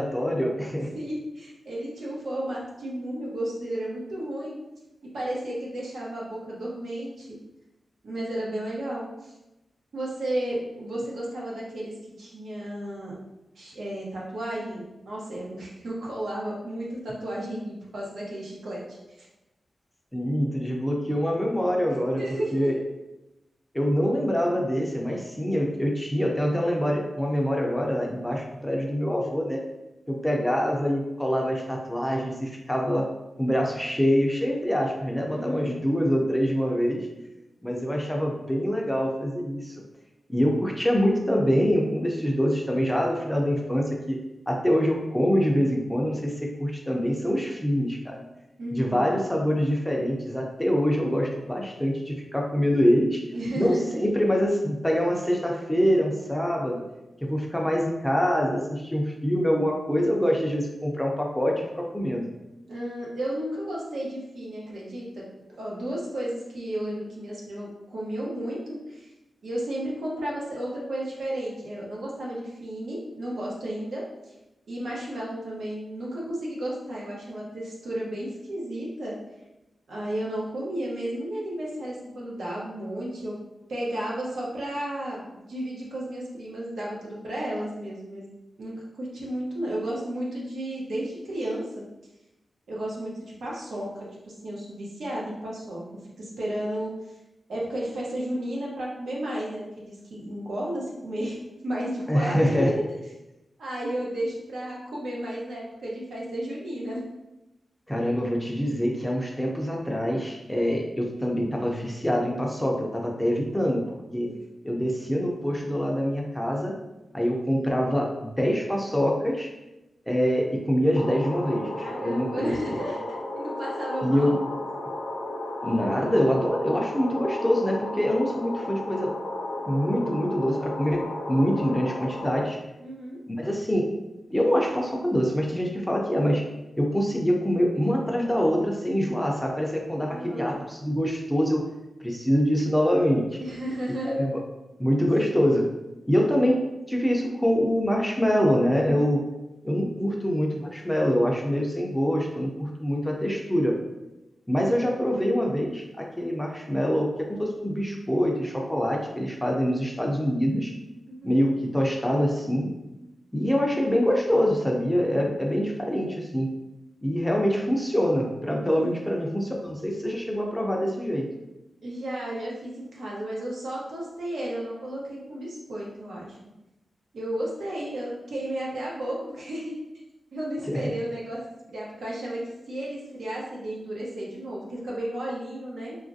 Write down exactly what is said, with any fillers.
Aleatório. Ele tinha um formato de múmia, o gosto dele era muito ruim e parecia que deixava a boca dormente, mas era bem legal. Você, você gostava daqueles que tinha é, tatuagem? Nossa, eu, eu colava muita tatuagem em mim por causa daquele chiclete. Sim, tu desbloqueou uma memória agora, porque eu não lembrava desse, mas sim, eu, eu tinha, eu tenho até uma memória, uma memória agora, lá embaixo do prédio do meu avô, né? Eu pegava e colava as tatuagens e ficava com o braço cheio, cheio entre aspas, né? Botava umas Uhum. duas ou três de uma vez, mas eu achava bem legal fazer isso. E eu curtia muito também, um desses doces também, já no final da infância, que até hoje eu como de vez em quando, não sei se você curte também, são os finos, cara. De Uhum. vários sabores diferentes, até hoje eu gosto bastante de ficar comendo eles. Não sempre, mas assim, pegar uma sexta-feira, um sábado, que eu vou ficar mais em casa, assistir um filme, alguma coisa, eu gosto às vezes de comprar um pacote e ficar comendo. Ah, eu nunca gostei de fine, acredita? Ó, duas coisas que eu lembro que minhas primas comiam muito e eu sempre comprava se- outra coisa diferente. Eu não gostava de fine, não gosto ainda. E marshmallow também, nunca consegui gostar. Eu achava a textura bem esquisita. Aí eu não comia, mesmo em aniversário, assim, quando dava um monte, eu pegava só pra dividir com as minhas primas e dava tudo pra elas mesmo. Mas nunca curti muito, não. Eu gosto muito de, desde criança. Eu gosto muito de paçoca, tipo assim, eu sou viciada em paçoca. Eu fico esperando época de festa junina pra comer mais, né? Porque diz que engorda se comer mais de quatro. Aí eu deixo pra comer mais na época de festa junina. Caramba, eu vou te dizer que há uns tempos atrás é, eu também estava viciado em paçoca, eu estava até evitando, porque eu descia no posto do lado da minha casa, aí eu comprava dez paçocas é, e comia as dez de uma vez. Eu não, Caramba! eu não sei. E não passava E mal? eu, nada, eu adoro, eu acho muito gostoso, né? Porque eu não sou muito fã de coisa muito, muito doce para comer muito em grandes quantidades. Uhum. Mas assim, eu não acho paçoca doce, mas tem gente que fala que é, mas eu conseguia comer uma atrás da outra sem enjoar, sabe? Parece que quando dava aquele Aham. ápice gostoso, eu preciso disso novamente. E, caramba, muito gostoso. E eu também tive isso com o marshmallow, né? Eu, eu não curto muito marshmallow, eu acho meio sem gosto, eu não curto muito a textura. Mas eu já provei uma vez aquele marshmallow que é como se fosse um biscoito e chocolate que eles fazem nos Estados Unidos, Uhum. meio que tostado assim. E eu achei bem gostoso, sabia? É, é bem diferente, assim. E realmente funciona. Pra, pelo menos pra mim funciona. Não sei se você já chegou a provar desse jeito. Já, já fiz em casa, mas eu só tostei ele, eu não coloquei com biscoito, eu acho. Eu gostei, eu queimei até a boca, porque eu não esperei o negócio esfriar, porque eu achava que se ele esfriasse, ele ia endurecer de novo, porque fica bem molinho, né?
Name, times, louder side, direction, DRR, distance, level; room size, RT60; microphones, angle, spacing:
voice 1, 0.0-1.0 20.1-22.2 22.5-22.8 23.7-29.6 30.1-33.0 33.4-37.1 37.6-39.7 40.3-44.2 44.5-48.1 48.7-53.2 53.5-56.8 57.2-62.2 102.1-102.7 107.9-113.8 114.1-114.3 114.6-116.7 117.1-119.5 120.1-122.8 124.0-124.5 125.6-129.2 129.7-132.6 133.3-133.9 134.3-136.5 136.8-141.7 142.0-143.4 144.0-144.4 144.8-145.7 146.1-149.3 149.6-153.8 154.5-160.7 161.2-162.7 163.3-166.5 167.0-171.3 180.7-180.9, equal, 5° left, -1 dB, 0.4 m, -25 dB
voice 2, 0.9-4.6 5.1-7.4 8.0-9.3 9.9-13.1 13.5-19.3 22.2-22.8 35.3-35.7 48.6-49.0 53.3-53.9 62.7-65.2 65.6-69.1 69.4-74.0 74.7-79.2 79.9-83.4 83.7-85.2 85.5-88.2 88.6-91.8 92.7-95.8 96.2-96.9 97.5-102.8 103.6-107.0 121.8-124.4 132.8-133.2 140.1-140.6 143.4-144.3 161.2-161.3 168.8-168.9 171.8-176.4 177.1-179.7 180.3-181.4 181.7-182.4 182.7-186.0, right 1 dB, 90° right, -4 dB, 0.8 m, -33 dB
sound 1, 121.0-132.4, left 1 dB, 80° left, 0.3 m, -34 dB
3.0 x 2.4 x 2.5 m, 0.97 s
wide cardioid pair, 135°, 0 cm